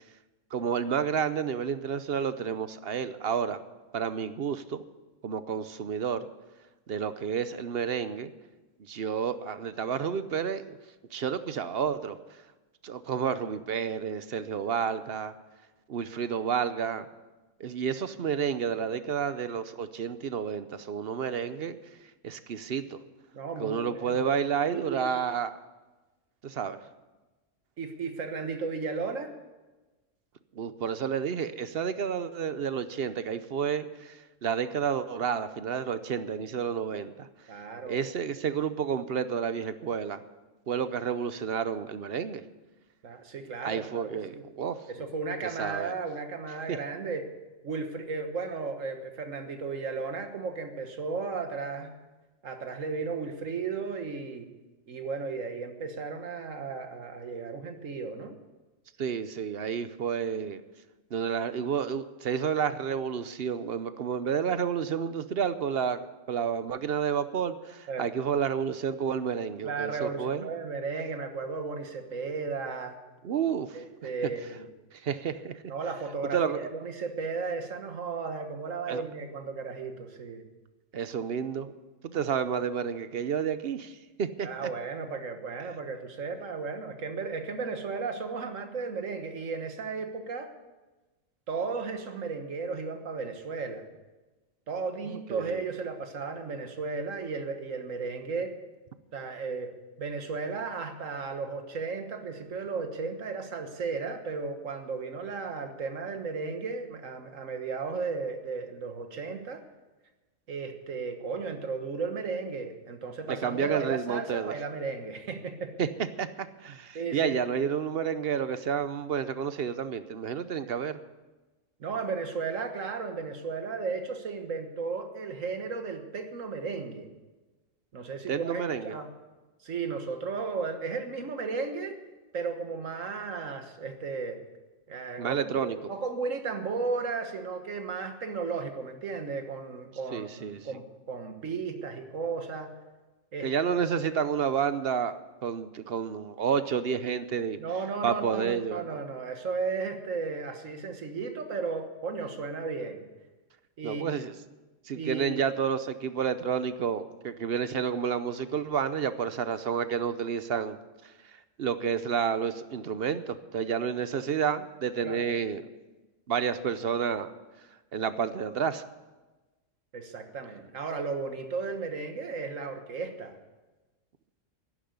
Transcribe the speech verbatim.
Como el más grande a nivel internacional lo tenemos a él. Ahora, para mi gusto, como consumidor de lo que es el merengue, yo, donde estaba Rubí Pérez, yo no escuchaba a otro. Yo como a Rubí Pérez, Sergio Valga, Wilfrido Valga. Y esos merengues de la década de los ochenta y noventa son unos merengues exquisitos, No, que uno muy lo puede bueno. bailar y durar, tú sabes. ¿Y, y Fernandito Villalona? Uh, Por eso le dije, esa década de- del ochenta, que ahí fue la década dorada, finales de los ochenta, inicio de los noventa, Claro, ese, ese grupo completo de la vieja escuela fue lo que revolucionaron el merengue. cla- sí, Ahí claro, fue claro que que, sí. wow, Eso fue una tú sabes. camada, una camada grande. Wilfri- eh, bueno, eh, Fernandito Villalona como que empezó atrás, atrás le vino Wilfrido y, y bueno, y de ahí empezaron a, a- a llegar un gentío, ¿no? Sí, sí, ahí fue donde la- hubo- se hizo la revolución, como como en vez de la revolución industrial con la, con la máquina de vapor, aquí Eh, fue la revolución con el merengue, porque la eso revolución fue, con el merengue, me acuerdo de Boris Cepeda, uff. este, no, la Usted fotografía de lo, Bonnie Cepeda, esa no joda, como la es, bailé cuando carajito, sí. es un himno. Usted sabe más de merengue que yo de aquí. Ah, bueno, para que, bueno, para que tú sepas, bueno, es que en, Ve- es que en Venezuela somos amantes del merengue y en esa época todos esos merengueros iban para Venezuela. Ok. Toditos ellos se la pasaban en Venezuela y el, y el merengue, o sea, eh, Venezuela hasta los ochenta, principios de los ochenta era salsera, pero cuando vino la- el tema del merengue a, a mediados de, de los ochenta, este, coño, entró duro el merengue. Entonces Le pasamos cambian de el bailar ritmo a salsa a ustedes. bailar merengue. Sí, Y allá no sí. hay un merenguero que sea un buen reconocido también. Te imagino que tienen que haber. No, en Venezuela, claro, en Venezuela de hecho se inventó el género del tecno merengue. No sé si tú Tecno has merengue. escuchado. Sí, nosotros, es el mismo merengue, pero como más, este, eh, Más no con, electrónico. no con güira y tambora, sino que más tecnológico, ¿me entiendes? Con, Sí, sí, con, sí. con, con pistas y cosas. Que ya no Este, necesitan una banda con, con ocho o diez gente no, no, para no, no, no, poder no, no, yo. no, eso es este, así sencillito, pero coño, suena bien. No, pues si, Y, si tienen ya y todos los equipos electrónicos que, que viene siendo como la música urbana, ya por esa razón es que no utilizan lo que es la, los instrumentos. Entonces ya no hay necesidad de claro, tener varias personas en la parte de atrás. exactamente. Ahora, lo bonito del merengue es la orquesta.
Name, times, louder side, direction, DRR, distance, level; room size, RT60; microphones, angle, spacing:
voice 1, 0.5-3.6 3.9-4.8 5.2-6.2 6.9-8.3 8.9-10.8 11.1-12.2 12.8-15.3 15.9-17.0 17.6-21.8 22.2-23.0 23.6-25.6 26.4-26.8 30.5-37.3 37.9-40.2 40.7-42.4 43.6-44.8 45.6-46.0 46.7-46.8 59.0-60.6 61.1-70.5 73.2-74.1 75.0-75.5 76.3-76.6 78.9-79.0 80.9-81.7 82.0-84.7 95.0-95.6 113.3-114.5 115.8-115.9 116.2-121.0 128.3-128.9 135.2-135.8 140.1-140.7 143.4-147.6 148.0-149.0 153.8-154.3 154.9-160.8 161.6-165.6 166.3-167.3 167.9-168.8, right 7 dB, 55° right, 13 dB, 0.9 m, -30 dB
voice 2, 23.3-24.2 24.6-25.2 27.8-29.3 37.5-38.0 43.0-44.4 44.9-47.3 47.6-51.9 52.4-54.5 54.9-58.3 67.9-68.1 69.6-73.0 73.7-74.7 75.7-80.4 84.4-90.5 91.5-93.9 94.7-98.5 99.1-99.7 100.0-109.6 110.5-115.7 116.9-117.5 120.6-120.7 121.8-127.1 127.9-129.1 129.6-131.9 132.3-134.4 134.9-142.7 143.3-143.5 147.6-153.1 153.8-154.3 154.9-155.4 163.8-163.9 165.0-165.2 169.9-173.4, right 4 dB, 80° right, 7 dB, 1.7 m, -34 dB
11.0 x 10.5 x 9.3 m, 1.2 s
omnidirectional pair, 1.3 m